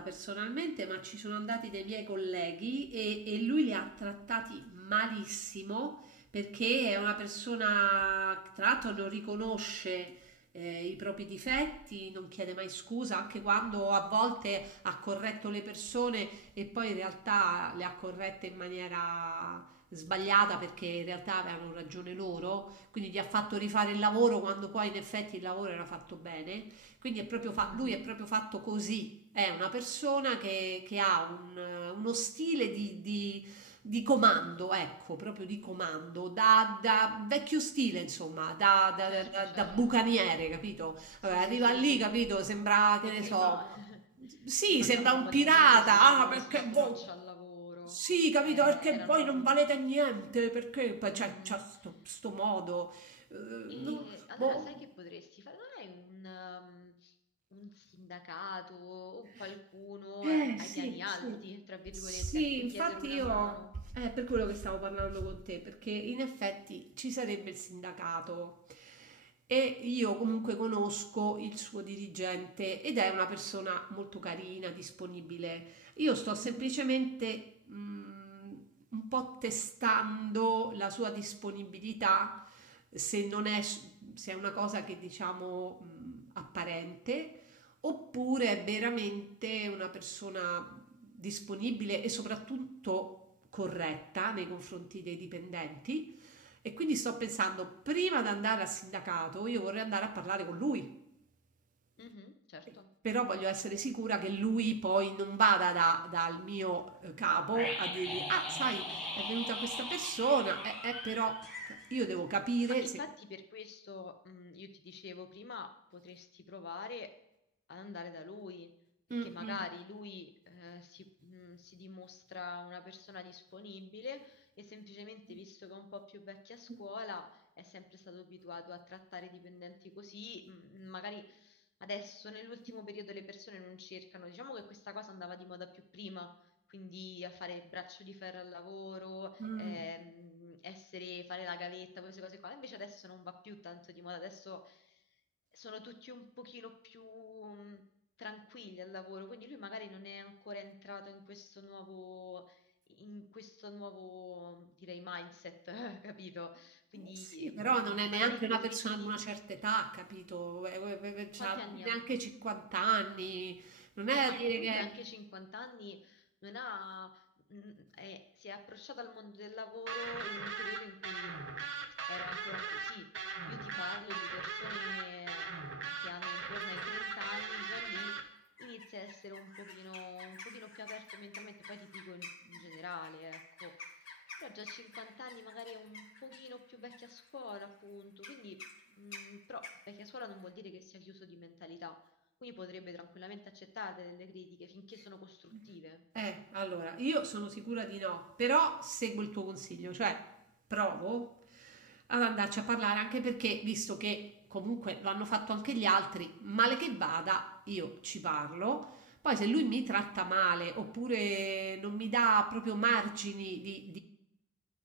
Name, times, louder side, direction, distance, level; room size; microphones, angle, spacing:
voice 1, 0.0-10.1 10.5-19.6 19.9-43.8 44.2-47.0 47.9-54.1 54.4-54.7 60.2-60.9 61.2-61.4 62.1-63.6 64.0-78.6 78.9-87.3 87.8-93.1 93.5-100.9 103.0-111.4 111.9-112.9 119.1-119.6 125.3-125.4 139.4-139.8 157.4-161.6 161.9-164.9 195.5-195.6 196.2-200.2 200.7-201.3 201.5-208.9 209.2-214.0, right 5 dB, 40° right, 0.4 m, -33 dB
voice 2, 27.4-27.9 39.1-40.0 41.3-41.9 43.2-46.2 46.5-48.0 48.4-49.5 51.0-51.6 53.7-57.1 57.5-63.7 76.2-76.5 102.0-102.9 112.8-117.1 117.7-118.7 119.2-136.3 136.7-145.0 145.5-147.8 148.2-152.6 152.9-159.1 161.4-162.0 164.1-167.2 167.5-171.3 172.1-173.1 173.5-188.6 189.0-192.0 192.4-196.0, left 4 dB, 55° left, 0.5 m, -47 dB
sound 1, 107.5-112.4 112.6-112.7, left 2 dB, ahead, 0.9 m, -40 dB
sound 2, 169.9-178.2, right 5 dB, 75° right, 0.7 m, -39 dB
Crows chattering, 176.6-177.3 177.7-178.0 178.6-190.5, left 4 dB, 80° left, 1.3 m, -51 dB
10.5 x 4.0 x 3.1 m
head